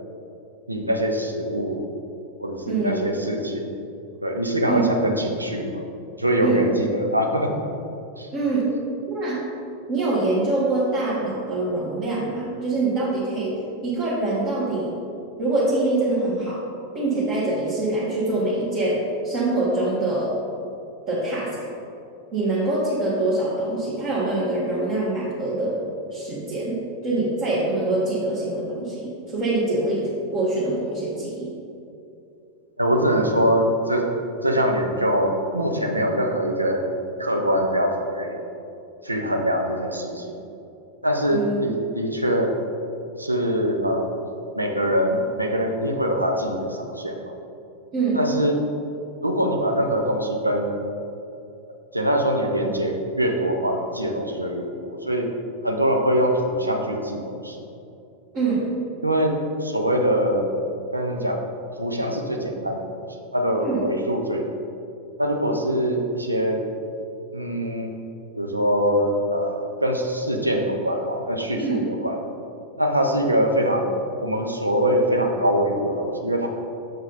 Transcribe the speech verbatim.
你那些食物，或者是那些嗯。事情，对，仪式感会产嗯。生情绪嘛，就会永远嗯。记得它。嗯，那你有研究过大脑的容量吗？就是你到底可以一个人到底如果记忆力真的很好，并且带着仪式感去做每一件生活中的的 task，你能够记得多少东西？它有没有一个容量满额的时间？就你再也不能够记得新的东西，除非你 delete 过去的某一些记忆。哎，我只能说这这项研究目前没有任何一个客观标准可以去衡量这件事情，但是嗯的的确是呃每个人每个人一定会有他记忆的上限嘛。但嗯是如果你把任何东西跟简单说，你的连接越多的话，你记的东西就越多，所以很多人会用图像去记东西。嗯因为所谓的该怎么讲，图像是最简单的东西，它的嗯维度最低。那如果是一些嗯，比如说呃跟事件有关哈，跟叙述有关，那它是一个非常我们所谓非常高维度的东西，因为它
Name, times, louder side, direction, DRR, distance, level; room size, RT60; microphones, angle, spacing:
voice 1, 0.7-1.8 2.4-3.7 4.2-5.8 6.2-7.5 8.2-8.3 32.8-34.1 34.4-36.9 37.2-38.4 39.0-40.4 41.0-42.5 43.2-44.1 44.5-47.3 48.1-48.6 49.2-50.7 51.9-55.3 55.6-57.6 59.0-60.5 60.9-61.4 61.8-63.0 63.3-64.5 65.2-66.6 67.3-67.9 68.3-72.3 72.8-73.9 74.2-76.5, equal, 85° right, 2 dB, 0.6 m, -23 dB
voice 2, 2.7-3.0 4.7-4.8 6.4-6.7 8.3-8.6 9.1-9.4 9.9-13.5 13.8-14.9 15.4-16.6 16.9-20.3 21.1-21.5 22.3-25.8 26.1-31.5 41.3-41.6 47.9-48.3 58.3-58.7 63.6-63.8 71.6-71.8, right 2 dB, 35° right, -9 dB, 1.3 m, -24 dB
6.6 x 4.0 x 4.0 m, 2.7 s
figure-of-eight pair, 90°, 0 cm